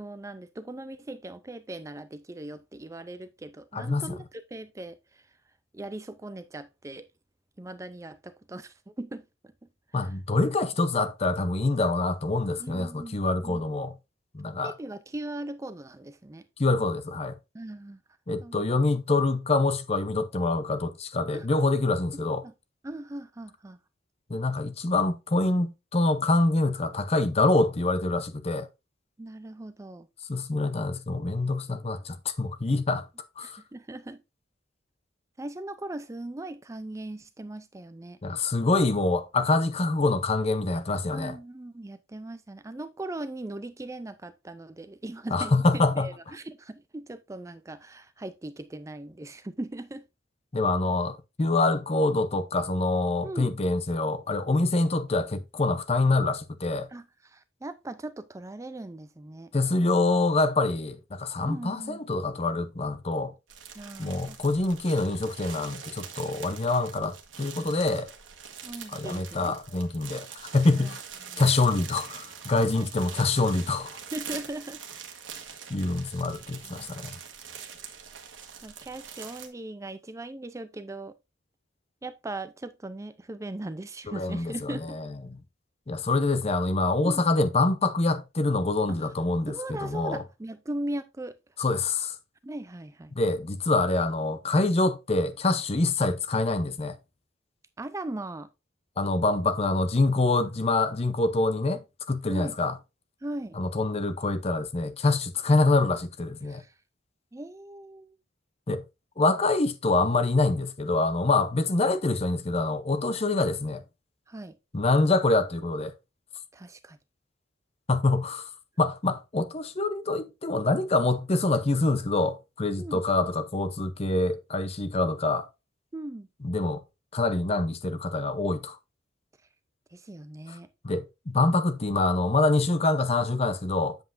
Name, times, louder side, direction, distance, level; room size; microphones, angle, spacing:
voice 1, 0.0-5.4 5.7-7.1 7.6-9.3 9.9-10.1 12.6-13.6 14.6-16.5 17.5-18.0 18.4-18.7 21.3-21.5 22.4-22.5 22.8-23.8 29.2-30.1 33.4-34.2 35.4-38.2 41.1-50.1 53.2-53.6 56.9-59.5 61.4-62.0 63.7-64.8 67.6-67.8 68.6-69.5 70.7-70.9 71.2-71.4 72.7-73.3 74.1-74.8 75.4-75.7 76.6-77.1 78.6-81.1 82.0-85.0 87.0-87.3 88.9-89.1 89.5-91.4 92.4-93.1 97.8-98.5 102.3-102.6 103.2-103.6 106.4-106.8 107.3-108.2 114.3-114.6 116.5-117.0 122.8-123.1 125.9-126.3 129.9-130.7, right 1 dB, 15° right, 0.4 m, -39 dB
voice 2, 3.7-4.2 9.9-14.0 14.3-14.7 16.6-17.3 18.3-22.4 24.3-28.7 30.3-33.1 33.4-33.6 38.2-41.4 45.3-46.1 50.5-56.9 59.5-63.3 64.0-68.1 68.9-71.0 71.4-74.0 75.7-77.1 84.1-85.4 85.9-90.2 91.6-92.1 93.1-97.0 99.0-102.8 103.6-106.6 108.7-108.8 109.2-113.8 114.7-115.9 117.9-118.5 118.8-125.5 126.4-126.8 127.1-128.8 130.8-134.0, left 2 dB, 35° left, 0.6 m, -25 dB
sound 1, 63.5-79.5, right 7 dB, 85° right, 1.4 m, -43 dB
7.9 x 7.5 x 2.5 m
head